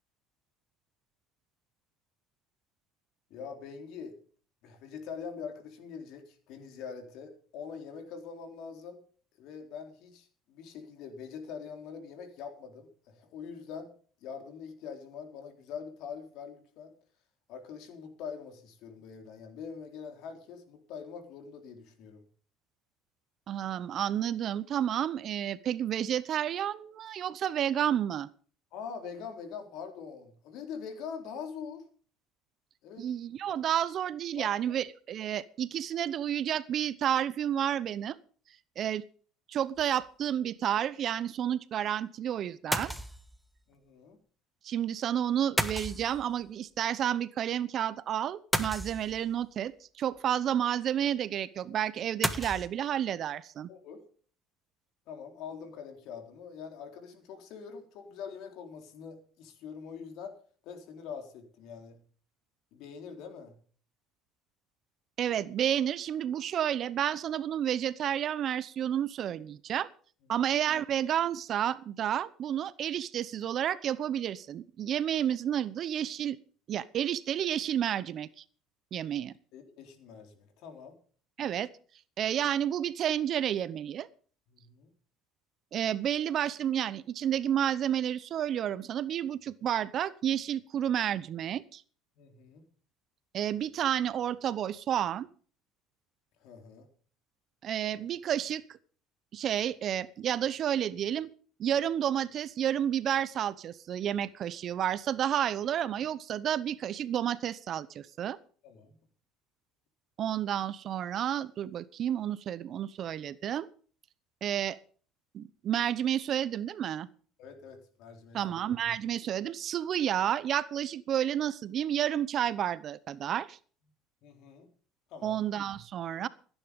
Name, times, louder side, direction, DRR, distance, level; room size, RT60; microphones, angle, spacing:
voice 1, 3.3-4.2 4.6-9.0 9.4-13.9 14.2-16.9 17.5-22.2 28.7-31.8 32.8-33.1 34.4-34.8 43.7-44.2 53.7-54.0 55.1-60.4 60.6-62.0 62.7-63.6 70.3-70.4 79.5-81.0 84.5-84.9 92.2-92.7 96.4-96.9 108.6-109.1 117.4-118.4 124.2-124.7 125.1-125.4, left 6 dB, 70° left, 5 dB, 3.9 m, -44 dB
voice 2, 23.5-28.3 33.0-38.2 38.8-39.0 39.5-42.9 44.6-53.7 65.2-69.9 70.3-76.4 76.7-78.3 78.9-79.3 81.4-81.7 82.2-84.1 85.7-91.8 93.3-95.3 97.6-98.6 99.3-101.3 101.6-108.4 110.2-113.7 114.4-114.8 115.3-117.1 118.3-123.6 125.2-126.3, right 10 dB, 50° right, 17 dB, 0.9 m, -31 dB
sound 1, 39.8-40.0 42.7-43.4 45.6-46.5 48.5-49.4 52.2-52.7, equal, ahead, 1.4 m, -32 dB
15.5 x 10.0 x 5.3 m, 0.43 s
supercardioid pair, 95°, 0 cm